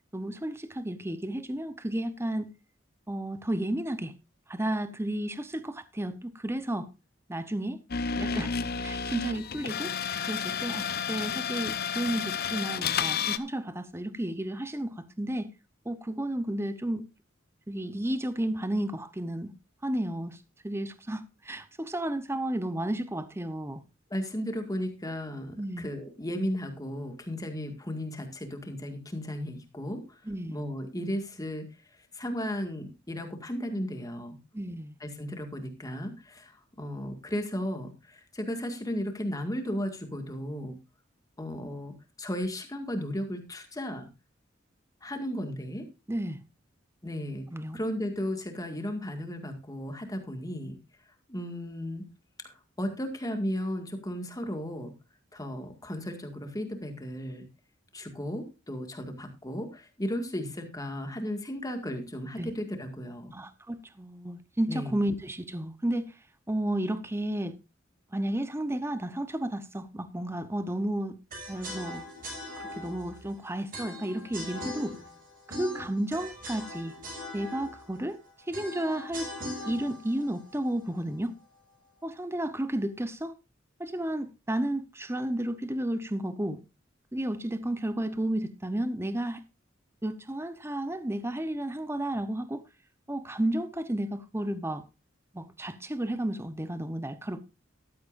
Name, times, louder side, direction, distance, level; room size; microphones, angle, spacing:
voice 1, 0.1-2.5 3.1-4.1 4.5-6.9 7.3-7.8 8.1-8.5 8.8-9.9 10.2-15.5 15.8-17.0 17.7-19.5 19.8-20.4 20.6-23.8 25.6-25.9 30.3-30.6 34.5-34.9 46.1-46.4 47.5-47.8 62.4-62.5 63.3-66.1 66.5-67.6 68.1-71.2 71.5-72.0 72.6-75.0 75.5-76.9 77.3-78.2 78.5-79.3 79.7-81.3 82.0-83.3 83.8-86.6 87.1-89.4 90.0-92.6 93.1-94.8 95.3-97.4, right 1 dB, 15° right, 0.9 m, -32 dB
sound 1, 7.9-13.4, left 7 dB, 50° left, 0.8 m, -31 dB
voice 2, 24.1-30.2 30.5-31.7 32.1-34.4 35.0-40.8 41.4-44.1 45.0-45.9 47.0-47.5 47.7-50.8 51.3-52.0 52.4-54.9 55.3-57.5 57.9-63.3 64.7-64.9, equal, 20° left, 1.9 m, -35 dB
sound 2, 71.3-81.4, left 1 dB, 45° right, 6.9 m, -41 dB
14.0 x 12.0 x 2.6 m
head